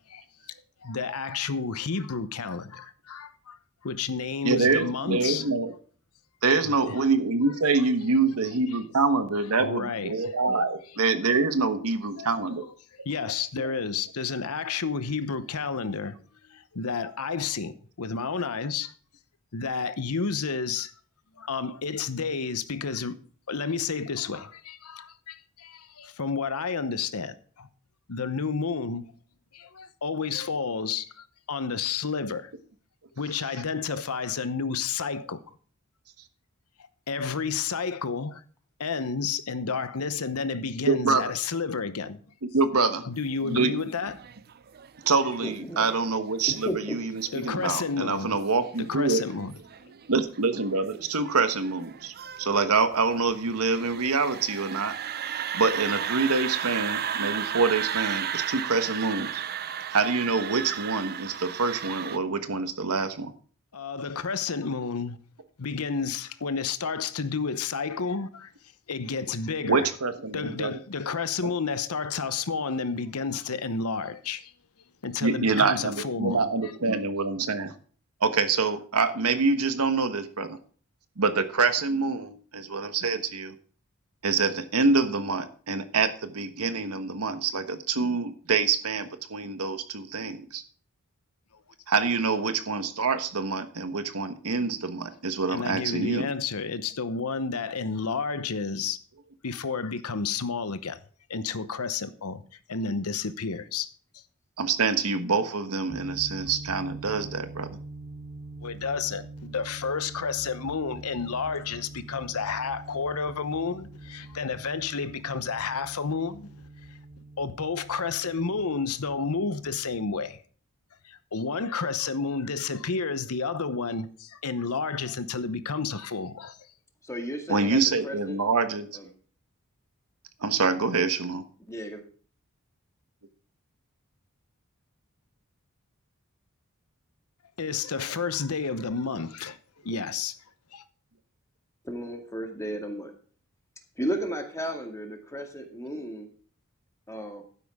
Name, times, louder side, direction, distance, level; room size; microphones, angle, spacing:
voice 1, 0.8-3.6 3.8-5.4 6.6-7.1 7.5-8.2 9.6-10.3 12.2-12.3 12.6-12.7 13.0-16.1 16.5-18.9 19.5-20.9 21.4-23.2 23.5-27.7 28.1-29.1 29.5-32.5 33.2-35.4 37.1-38.4 38.8-42.2 43.0-44.2 47.3-49.5 63.7-65.2 65.6-68.5 68.9-69.9 70.3-74.5 75.0-76.7 95.5-99.0 99.4-101.0 101.3-102.4 102.7-103.9 108.6-116.5 116.9-117.0 117.4-120.4 121.0-126.6 137.6-139.6 139.8-140.4 140.7-140.8, left 5 dB, 85° left, 0.9 m, -31 dB
voice 2, 4.4-5.7 6.4-12.6 13.6-13.7 40.8-41.3 42.5-43.0 43.4-43.9 45.1-49.2 50.1-54.9 55.5-59.4 59.9-63.3 69.7-70.7 75.2-77.7 78.2-80.6 81.2-83.5 84.2-90.6 91.9-96.3 104.6-107.7 127.5-129.0 130.4-131.4, right 4 dB, 85° right, 1.3 m, -26 dB
sound 1, 43.3-62.2, right 9 dB, 45° right, 0.6 m, -35 dB
voice 3, 45.4-46.0 46.5-47.0 127.0-128.4 128.9-129.1 131.7-132.0 141.8-143.1 144.0-146.3 147.1-147.4, equal, 15° left, 2.2 m, -34 dB
sound 2, 105.9-120.3, right 2 dB, 5° right, 2.5 m, -44 dB
12.0 x 10.0 x 3.7 m
head